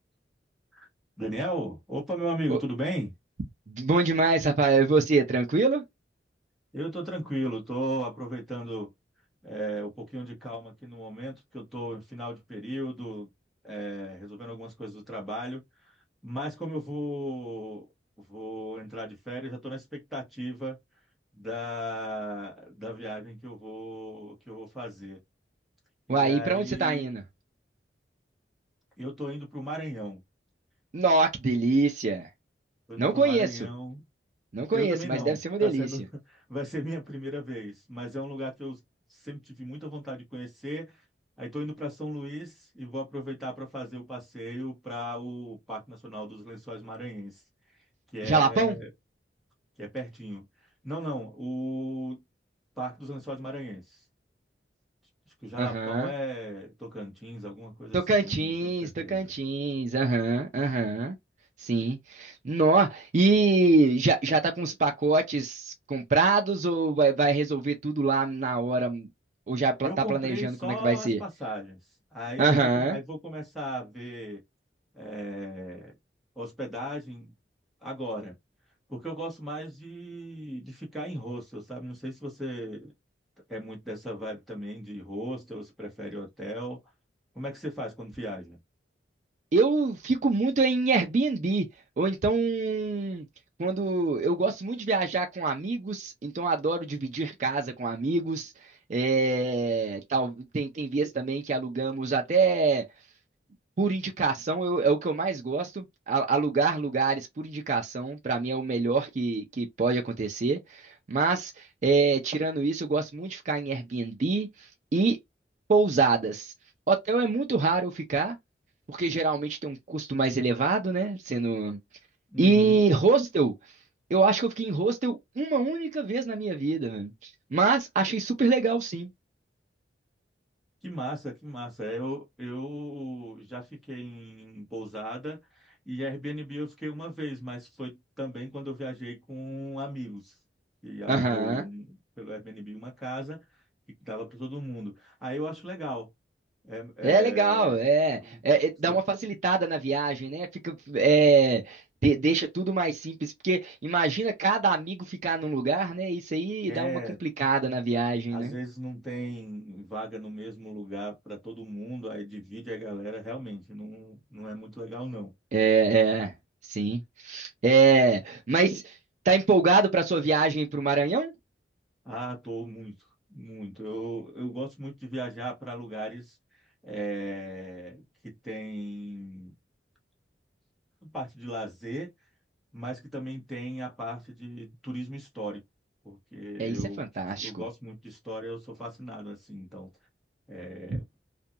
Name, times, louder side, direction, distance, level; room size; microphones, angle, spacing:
voice 1, 1.2-3.1 6.7-8.9 9.4-13.3 13.6-15.9 16.2-17.9 18.3-20.8 21.3-25.2 26.1-27.1 29.0-30.2 32.9-34.0 34.7-36.0 36.3-38.8 39.1-41.0 41.4-47.4 48.1-48.9 49.8-50.4 50.8-52.2 52.8-54.0 55.4-59.3 69.8-71.8 72.1-74.4 74.9-75.9 76.4-77.3 77.8-78.3 78.9-82.9 83.5-86.8 87.3-88.6 122.3-122.8 130.8-140.4 140.8-143.4 144.0-146.1 146.6-147.9 148.2-148.4 148.9-149.0 156.7-157.2 158.3-165.3 172.0-172.9 173.3-176.4 176.8-179.5 181.0-182.1 182.7-185.6 186.0-187.0 187.4-189.9 190.5-191.0, equal, ahead, 0.9 m, -36 dB
voice 2, 3.7-5.8 26.1-27.2 30.9-32.3 33.0-33.6 34.5-35.9 48.2-48.8 55.6-56.1 57.9-61.1 61.6-69.1 69.5-71.2 72.4-73.0 89.5-91.7 92.0-93.3 93.6-98.5 98.9-102.8 103.8-114.5 114.9-115.2 115.7-116.5 116.9-118.4 118.9-121.8 122.4-123.5 124.1-129.1 141.1-141.6 147.0-158.5 165.5-166.3 166.7-169.0 169.3-171.3 186.6-187.5 190.9-191.0, right 4 dB, 40° right, 0.4 m, -25 dB
2.5 x 2.2 x 2.6 m
head